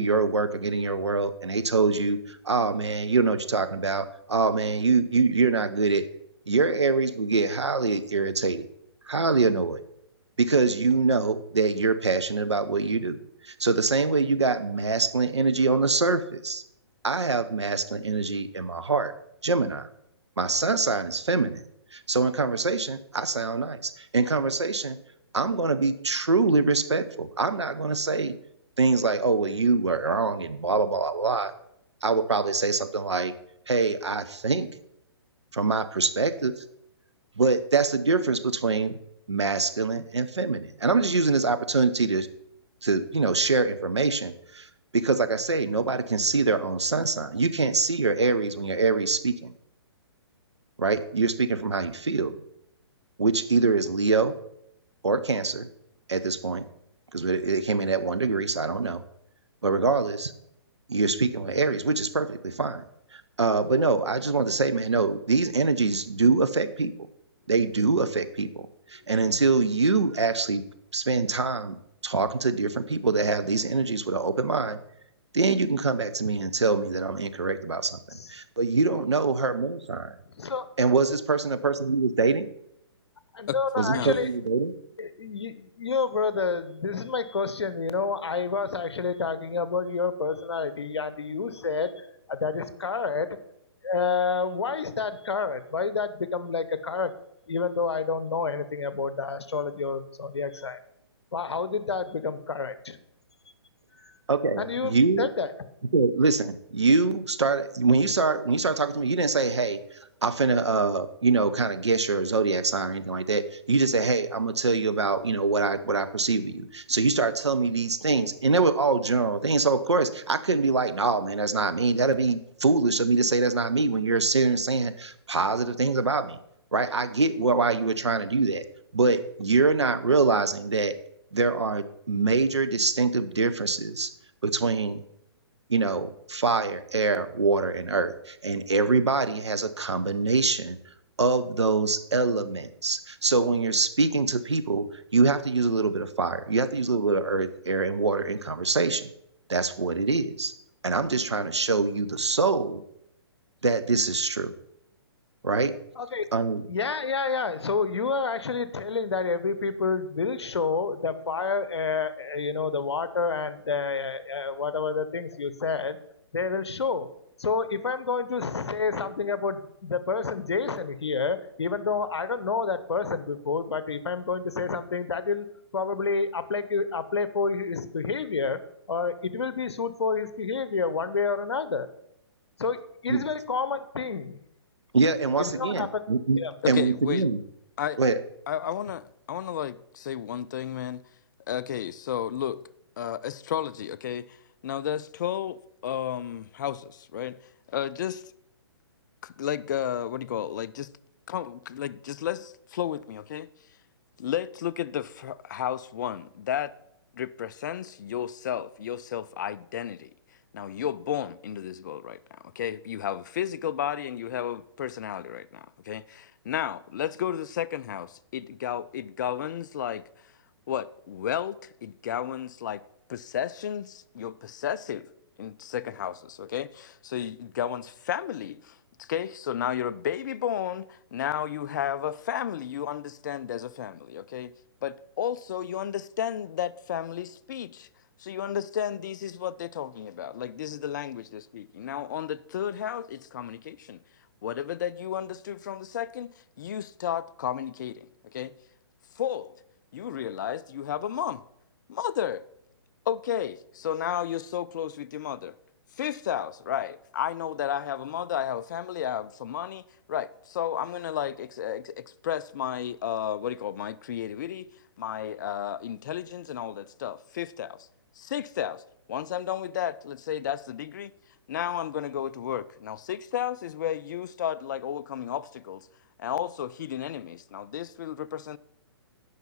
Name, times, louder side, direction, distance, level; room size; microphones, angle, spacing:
voice 1, 0.0-6.1 6.5-8.7 9.1-9.8 10.4-13.2 13.4-16.6 17.0-19.1 19.4-19.9 20.4-21.6 21.9-25.0 25.3-28.3 28.8-31.5 32.0-33.3 33.7-34.7 35.5-36.5 37.4-39.0 39.3-42.3 42.8-44.7 44.9-49.5 50.8-52.4 53.2-54.4 55.0-55.7 56.1-56.6 57.1-59.0 59.6-60.3 60.9-62.8 63.1-66.9 67.5-70.6 70.9-71.8 72.0-74.8 75.3-78.0 78.3-80.1 80.8-82.5 83.8-84.7 104.3-105.3 105.9-109.8 110.2-126.4 126.7-128.6 128.9-130.9 131.3-134.1 134.4-135.0 135.7-140.8 141.2-149.1 149.5-150.5 150.8-152.8 153.6-154.5 155.4-155.8 156.3-156.7 183.1-183.2 184.9-186.4 186.7-187.4 188.0-188.2, right 4 dB, 85° right, 0.7 m, -24 dB
voice 2, 83.3-84.3 85.0-93.3 93.8-97.1 97.5-100.8 101.3-103.0 104.6-105.5 156.0-156.3 156.7-166.0 166.3-167.1 167.4-175.5 175.7-178.6 178.9-181.9 182.6-184.4 185.4-186.0 186.4-186.5, left 5 dB, 70° left, 0.8 m, -29 dB
voice 3, 186.6-187.3 187.8-188.0 188.5-191.1 191.5-192.6 193.0-194.4 194.6-197.4 197.7-198.3 199.2-200.9 201.3-203.5 204.2-206.7 207.1-210.1 210.5-220.0 220.7-222.8 223.1-225.1 225.4-234.5 234.8-237.9 238.2-244.0 244.4-248.5 249.2-249.6 249.9-251.4 251.9-252.4 253.1-255.5 256.0-259.8 260.1-264.7 265.0-267.9 268.2-268.8 269.1-271.1 271.5-275.9 276.2-278.6, left 10 dB, 45° left, 0.3 m, -32 dB
9.3 x 5.6 x 5.5 m
figure-of-eight pair, 130°, 14 cm